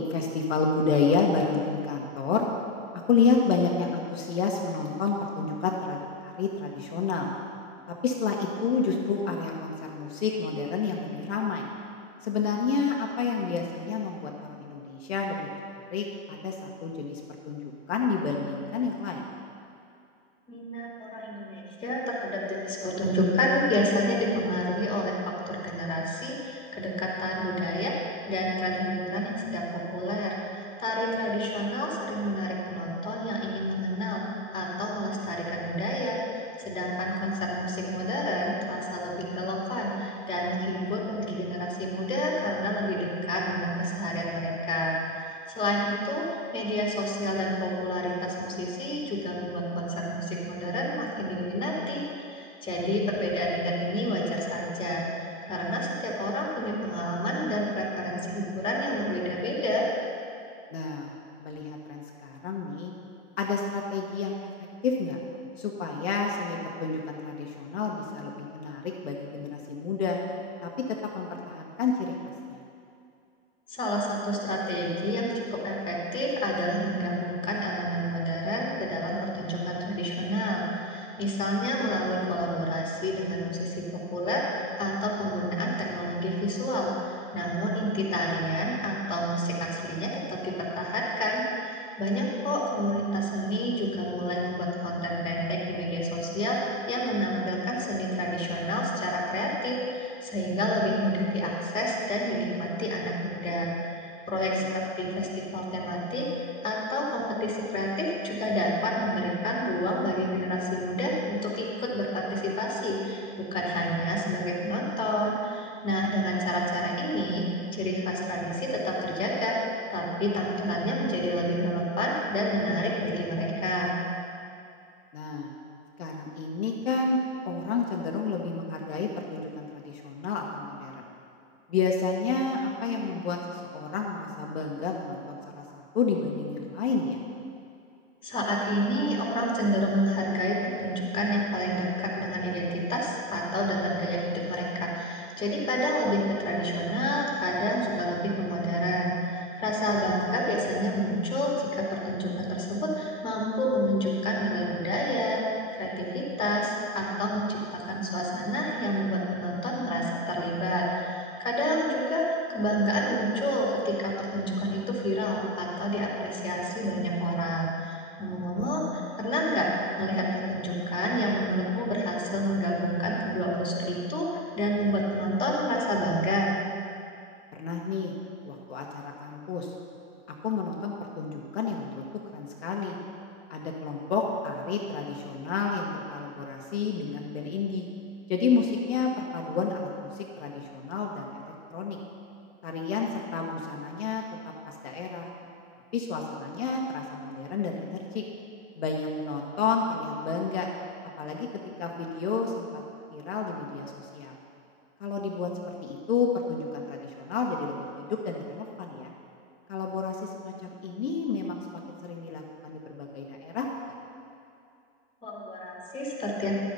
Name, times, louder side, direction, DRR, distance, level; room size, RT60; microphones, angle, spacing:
voice 1, 0.1-2.4 3.1-7.3 7.9-11.7 12.2-15.5 15.9-19.3 53.0-53.1 60.7-61.1 61.4-62.9 63.4-64.5 64.8-65.2 65.6-70.2 70.6-70.7 71.0-72.1 72.5-72.6 105.0-105.1 125.1-125.5 126.0-131.1 131.7-137.2 168.6-168.7 177.5-178.1 178.4-179.7 180.3-182.0 182.3-183.0 183.5-187.9 188.3-191.4 191.7-192.0 192.6-194.2 194.7-195.3 195.9-198.2 198.8-200.7 201.2-201.5 201.8-202.8 203.1-204.3 205.0-209.1 209.7-213.7, left 5 dB, 65° left, 0 dB, 1.2 m, -30 dB
voice 2, 20.5-34.2 34.5-59.9 73.7-117.5 117.8-119.6 119.9-124.0 138.2-169.7 170.0-176.5 215.2-216.6, equal, 15° left, -2 dB, 2.3 m, -29 dB
11.0 x 7.8 x 5.4 m, 2.5 s
figure-of-eight pair, 105°, 34 cm